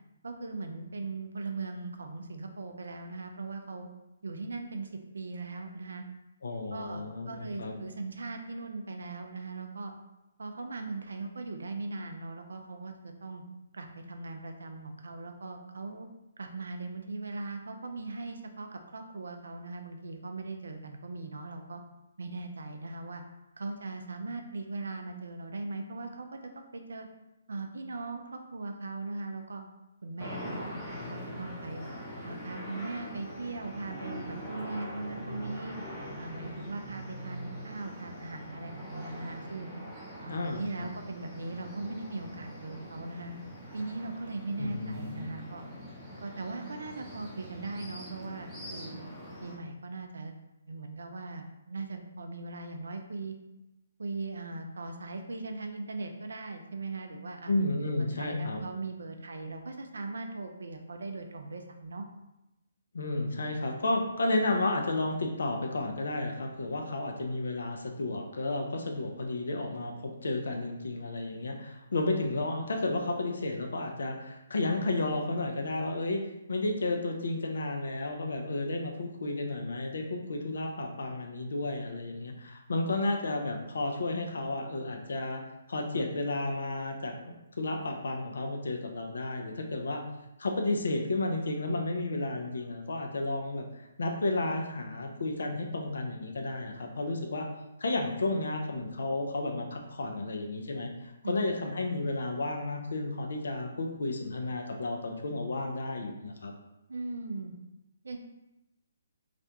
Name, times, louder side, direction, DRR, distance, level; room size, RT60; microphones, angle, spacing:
voice 1, 0.2-3.9 4.2-6.0 6.7-9.9 10.4-13.4 13.7-16.1 16.4-21.8 22.2-23.2 23.6-27.1 27.5-29.6 30.0-31.9 32.2-35.8 36.2-39.7 40.2-43.4 43.7-45.6 46.2-49.0 49.4-50.3 50.7-53.3 54.0-62.1 101.2-101.3 106.9-107.5 108.0-108.2, right 3 dB, 70° right, 5 dB, 0.3 m, -39 dB
voice 2, 6.4-7.8 40.3-40.9 44.6-45.3 57.5-58.6 62.9-76.2 76.5-85.4 85.7-90.0 90.4-93.6 94.0-97.5 97.8-100.9 101.3-106.5, left 2 dB, 65° left, 3 dB, 0.4 m, -32 dB
sound 1, 30.2-49.6, equal, 5° right, 0.6 m, -43 dB
2.4 x 2.1 x 2.7 m, 0.93 s
figure-of-eight pair, 135°, 0 cm